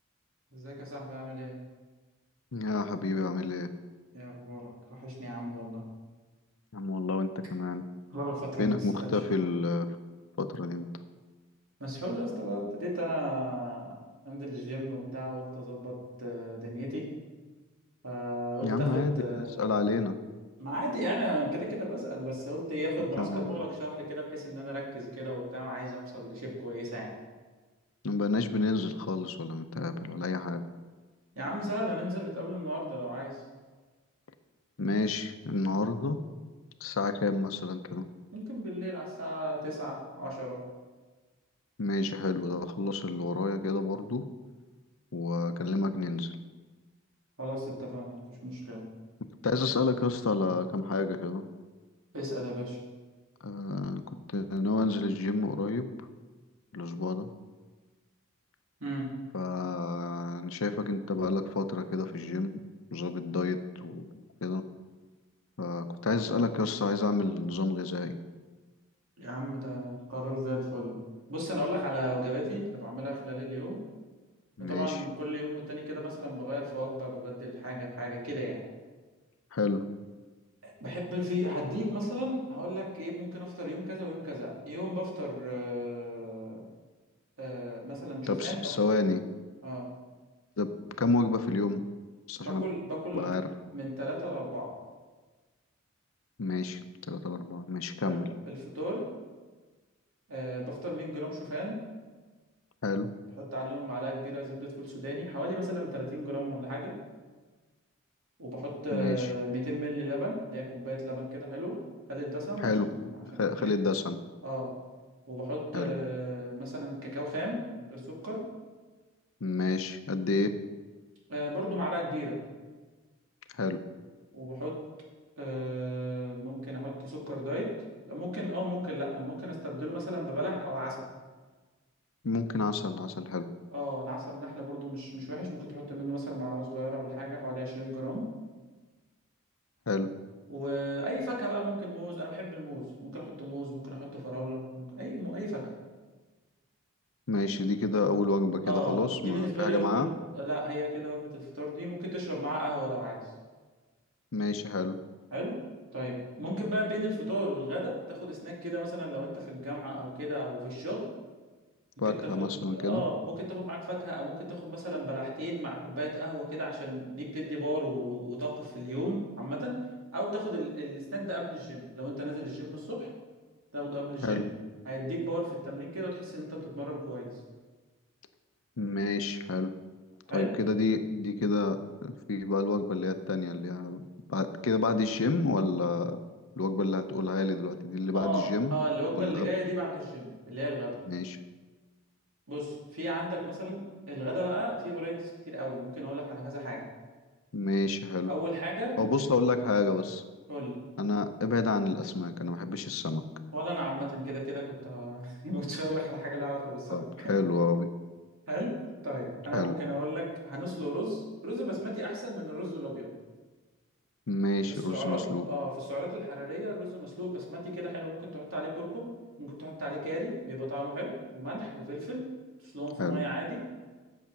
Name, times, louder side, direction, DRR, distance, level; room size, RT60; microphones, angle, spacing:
voice 1, 0.5-1.5 4.1-5.9 8.1-9.2 11.8-13.9 14.2-17.1 18.0-19.8 20.6-27.1 31.4-33.4 38.3-40.6 47.4-48.8 52.1-52.8 58.8-59.0 69.2-71.0 71.3-73.8 74.7-78.6 80.6-86.6 87.4-88.6 89.6-89.9 92.4-93.3 93.7-94.7 98.0-99.0 100.3-101.8 103.5-106.9 108.4-111.8 112.1-113.7 114.4-114.7 115.3-118.4 121.3-122.4 124.3-124.7 125.4-127.7 128.0-131.1 133.7-138.3 140.5-145.6 148.7-150.0 150.3-153.2 155.3-155.6 155.9-161.1 162.0-169.8 170.1-173.1 173.7-174.4 174.8-177.3 180.3-180.6 188.1-190.9 192.5-196.8 198.3-199.3 200.5-200.8 203.5-207.4 208.5-208.7 209.0-213.1 214.7-219.1 219.4-222.2 222.6-223.6, equal, 90° right, -2 dB, 2.6 m, -35 dB
voice 2, 2.5-3.7 6.7-7.8 8.6-9.9 10.4-10.9 18.6-20.2 23.2-23.6 28.0-30.6 34.8-36.2 36.8-38.1 41.8-44.2 45.1-46.4 49.4-51.5 53.4-54.0 54.3-55.9 56.7-57.3 59.3-62.6 62.9-64.6 65.6-68.2 74.6-74.9 79.5-79.8 88.3-89.2 90.6-90.7 91.0-91.8 92.3-92.6 93.1-93.5 96.4-96.8 97.1-98.3 102.8-103.1 108.9-109.3 112.6-112.9 113.4-114.2 115.7-115.9 119.4-120.6 123.6-123.8 132.2-133.5 139.9-140.1 147.3-150.1 154.3-155.0 162.0-163.0 174.2-174.4 178.8-179.7 180.3-186.2 186.6-188.7 189.1-189.5 191.1-191.4 197.5-198.3 199.0-200.2 201.0-203.2 206.9-207.9 209.5-209.7 214.3-215.5 223.0-223.2, left 3 dB, 85° left, 9 dB, 0.7 m, -30 dB
8.4 x 6.6 x 5.9 m, 1.3 s
head